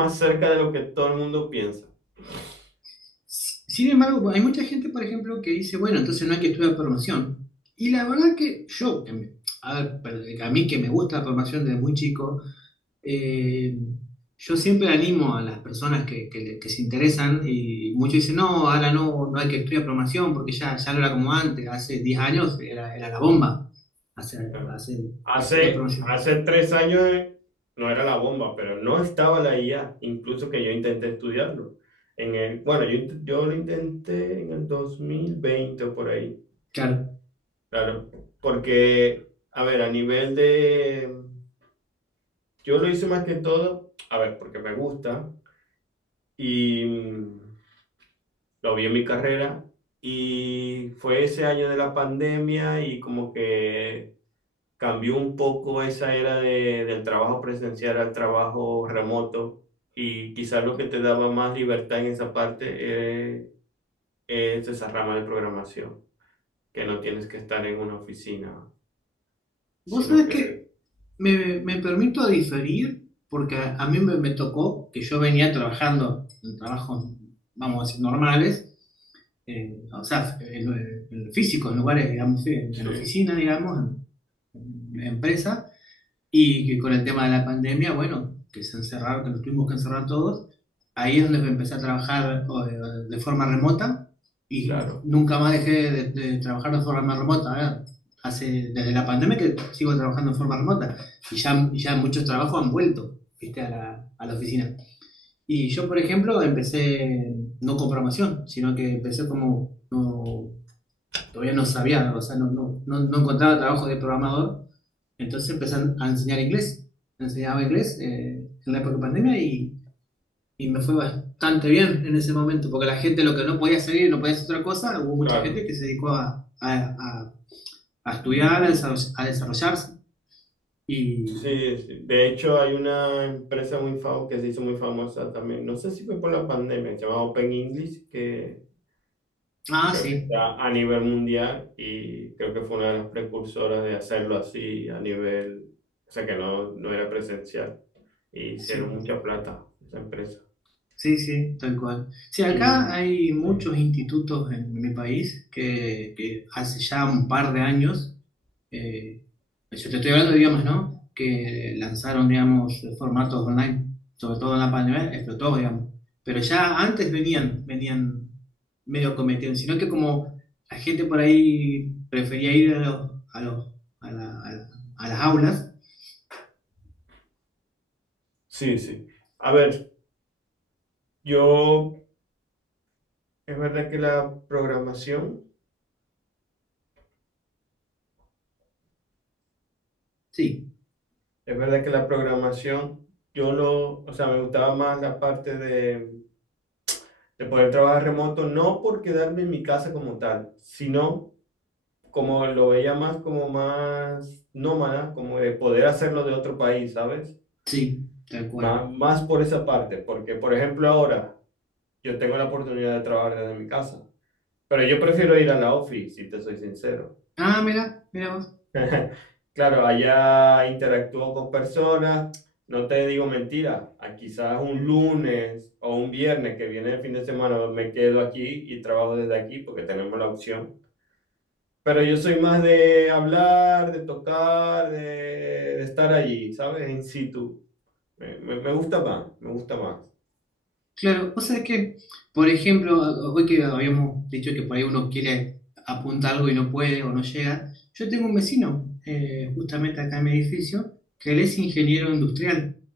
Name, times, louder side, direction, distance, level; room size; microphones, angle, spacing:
voice 1, 0.0-1.7 2.2-2.6 24.5-24.7 25.3-25.7 26.0-27.2 27.8-31.6 32.2-36.3 37.7-38.0 38.4-39.2 39.5-41.4 42.6-43.8 44.1-45.3 46.4-47.5 48.6-49.6 50.0-54.0 54.8-59.5 60.0-63.5 64.3-65.9 66.7-68.0 68.3-68.6 70.0-70.5 82.8-83.1 94.7-94.8 125.2-125.6 131.4-137.9 138.1-138.5 139.9-140.0 140.3-145.6 146.1-147.7 148.3-149.6 149.9-150.3 152.5-152.8 153.4-153.6 167.3-167.5 178.5-179.0 179.4-179.8 181.2-181.9 183.5-185.4 191.5-192.9 193.3-196.2 197.4-200.4 200.7-201.2 202.1-204.2 204.5-207.2 208.6-211.3 212.0-213.9 214.7-217.0 218.7-219.2 219.6-222.2 222.7-230.7 231.9-237.5 238.2-240.0, equal, 55° right, 1.0 m, -23 dB
voice 2, 3.3-7.4 7.8-9.3 9.6-12.5 13.0-14.0 14.4-23.6 24.2-25.1 25.6-26.1 36.7-37.1 69.9-70.6 71.2-73.0 73.3-77.1 77.6-78.6 79.5-84.0 84.5-85.7 86.3-90.4 91.0-94.0 94.5-97.8 98.2-103.1 103.4-104.8 105.5-109.7 109.9-110.6 111.3-114.6 115.2-116.8 117.2-119.7 120.6-127.6 128.1-129.9 130.9-131.5 139.7-140.3 148.6-149.0 151.0-158.1 158.7-159.1 159.7-163.9 164.2-165.8 166.3-168.3 168.9-170.3 170.7-173.6 174.0-175.7 176.0-176.4 190.3-190.6 207.7-208.7 217.4-218.5 241.0-245.5 245.9-247.7 248.0-250.9 251.2-252.7, left 1 dB, ahead, 0.6 m, -23 dB
3.6 x 2.7 x 2.3 m
head